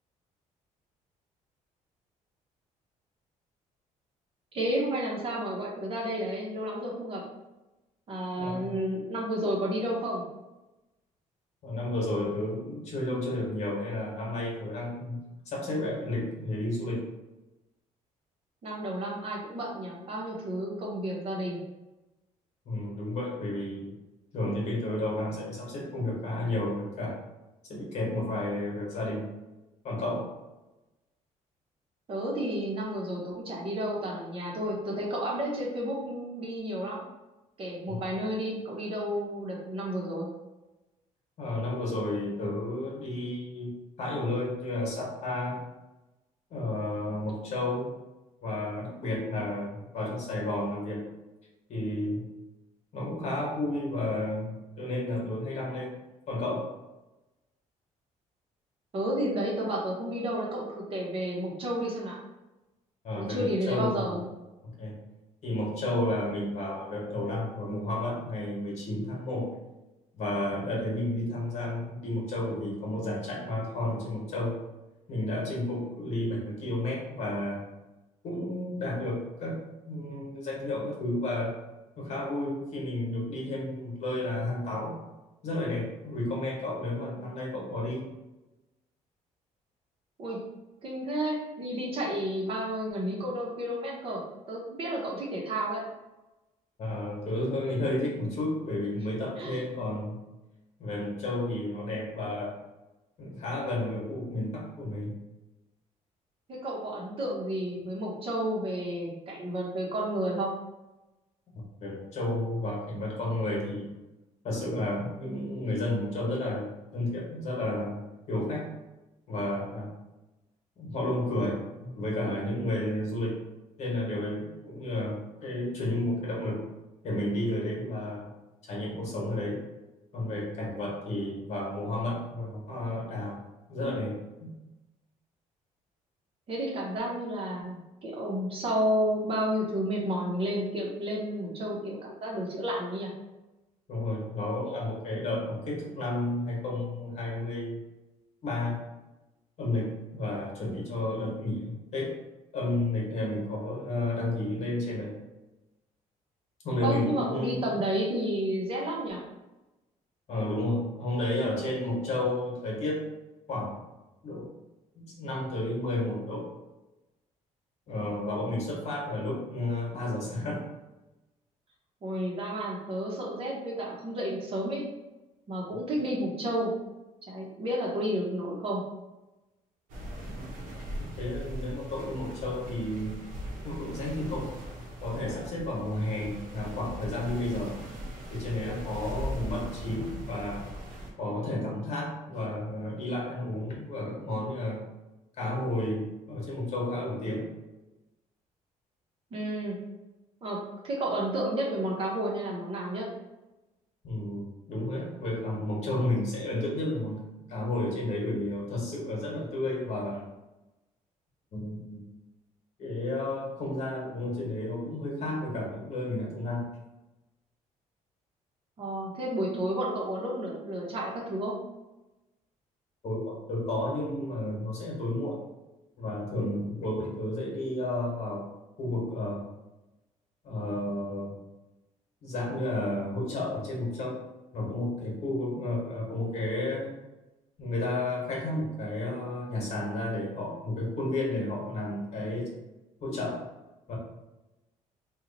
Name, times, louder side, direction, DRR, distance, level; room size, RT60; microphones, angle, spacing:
voice 1, 4.5-7.2 8.1-10.2 18.6-21.6 32.1-37.0 37.6-40.3 58.9-62.2 63.1-64.3 90.2-90.4 90.8-94.2 94.5-95.8 99.4-99.6 106.5-110.5 136.5-143.1 156.8-159.2 172.0-174.9 175.5-176.7 177.2-178.8 199.3-199.8 200.4-200.6 200.8-203.1 218.8-221.6, right 1 dB, 45° right, -2 dB, 0.9 m, -31 dB
voice 2, 8.4-8.8 11.6-15.2 15.5-17.1 22.7-23.9 24.3-27.2 27.7-29.3 29.8-30.3 37.9-38.0 41.4-45.6 46.5-47.9 48.4-51.1 51.7-52.2 52.9-56.0 56.3-56.7 63.0-64.2 64.6-65.0 65.4-69.5 70.1-74.6 75.1-77.6 78.2-81.6 82.0-85.0 85.4-88.1 96.8-100.2 100.8-102.6 103.2-105.2 111.8-113.9 114.4-118.0 118.3-118.7 119.3-119.9 120.8-123.4 123.8-126.6 127.0-128.3 128.6-129.6 130.1-133.4 133.7-134.5 143.9-147.8 148.4-148.8 149.6-152.2 152.5-155.2 156.6-157.8 160.3-163.1 163.5-163.8 164.2-164.5 164.9-166.5 167.9-170.7 181.0-183.2 183.6-184.6 185.0-187.8 188.3-190.7 191.2-194.9 195.4-197.5 204.0-210.3 211.5-212.0 212.8-216.7 223.0-225.4 226.0-228.5 228.8-229.4 230.4-231.3 232.2-234.2 234.5-236.9 237.6-242.5 243.0-243.4 243.9-244.0, left 1 dB, 55° left, -2 dB, 1.2 m, -32 dB
sound 1, 179.9-191.1, equal, 75° right, 0.9 m, -39 dB
2.9 x 2.4 x 3.9 m, 1.0 s
cardioid pair, 140°, 14 cm